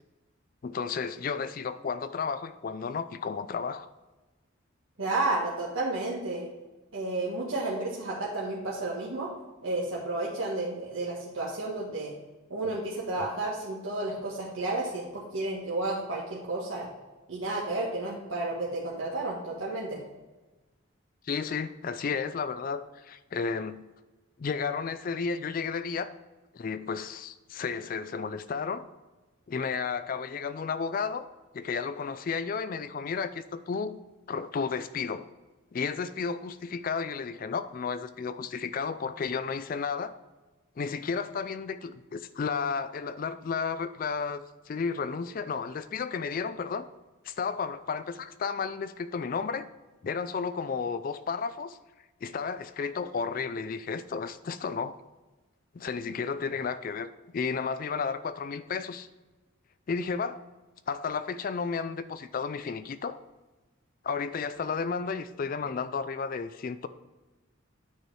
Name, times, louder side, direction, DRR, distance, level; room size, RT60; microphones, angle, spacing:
voice 1, 0.6-3.9 12.6-12.7 21.2-23.8 24.4-26.1 26.5-28.9 29.5-31.3 31.5-34.0 34.3-35.3 35.7-40.1 40.8-46.9 47.2-49.7 50.0-51.8 52.2-55.0 55.7-59.1 59.9-60.4 60.9-63.2 64.0-66.9, left 5 dB, 40° left, 12 dB, 0.3 m, -32 dB
voice 2, 5.0-6.5 6.9-9.3 9.6-12.1 12.5-16.9 17.3-20.0, right 2 dB, 75° right, -5 dB, 1.4 m, -32 dB
9.2 x 4.4 x 4.6 m, 1.2 s
head